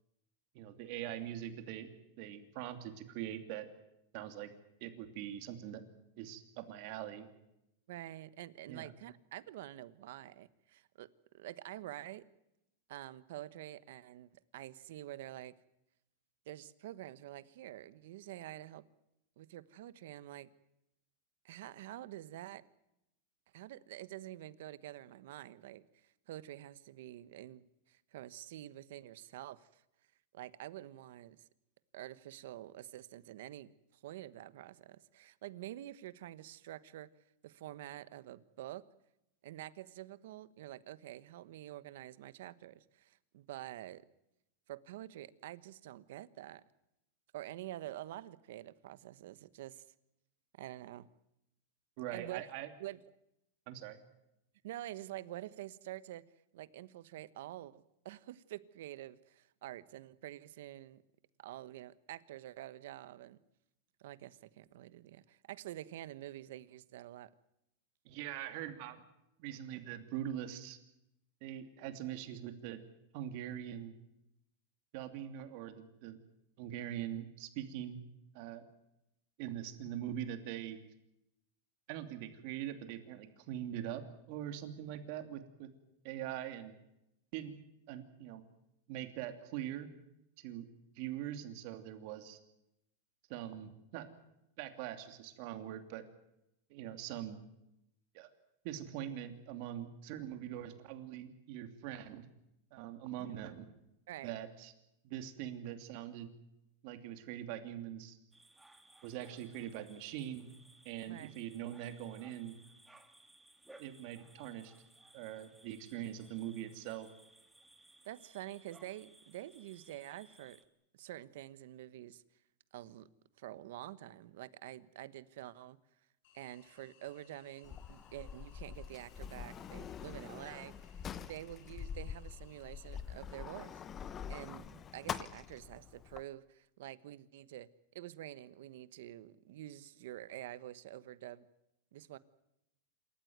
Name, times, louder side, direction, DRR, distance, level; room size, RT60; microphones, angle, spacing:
voice 1, 0.5-1.9 2.2-3.7 4.1-4.5 4.8-5.8 6.2-7.3 8.7-8.9 52.0-52.7 53.7-54.0 68.0-69.0 69.4-70.8 71.4-72.8 73.1-73.9 74.9-76.2 76.6-78.0 78.3-78.6 79.4-80.8 81.9-85.7 86.0-86.7 87.3-87.6 87.9-88.4 88.9-89.9 90.4-90.6 91.0-92.4 93.3-94.1 94.6-96.0 96.7-97.4 98.1-98.3 98.6-102.2 102.7-103.7 104.2-104.7 105.0-106.3 106.8-108.2 109.0-110.5 110.8-112.6 113.8-114.7 115.1-117.1, right 11 dB, 50° right, 8 dB, 2.7 m, -43 dB
voice 2, 7.9-11.1 11.3-12.3 12.9-15.5 16.5-18.8 19.4-20.5 21.4-22.6 23.5-25.9 26.3-29.8 30.3-31.4 31.9-33.7 34.0-37.1 37.4-38.9 39.4-44.0 44.7-46.6 47.3-49.8 50.5-51.1 52.1-52.5 52.8-53.0 54.6-56.2 56.5-61.0 61.4-63.4 64.0-67.3 103.2-103.3 104.1-104.4 111.1-111.4 118.0-120.6 120.9-122.2 122.7-123.1 123.4-125.8 126.3-130.7 131.2-133.8 134.3-137.7 137.9-141.5 141.9-142.2, right 14 dB, 70° right, 16 dB, 1.1 m, -47 dB
sound 1, 108.3-120.6, right 2 dB, 5° right, 1.7 m, -62 dB
sound 2, 126.2-133.0, left 7 dB, 55° left, 5.8 m, -67 dB
Sliding door, 127.6-136.2, left 7 dB, 20° left, 0.8 m, -45 dB
27.0 x 14.0 x 9.4 m, 0.85 s
supercardioid pair, 155°, 0 cm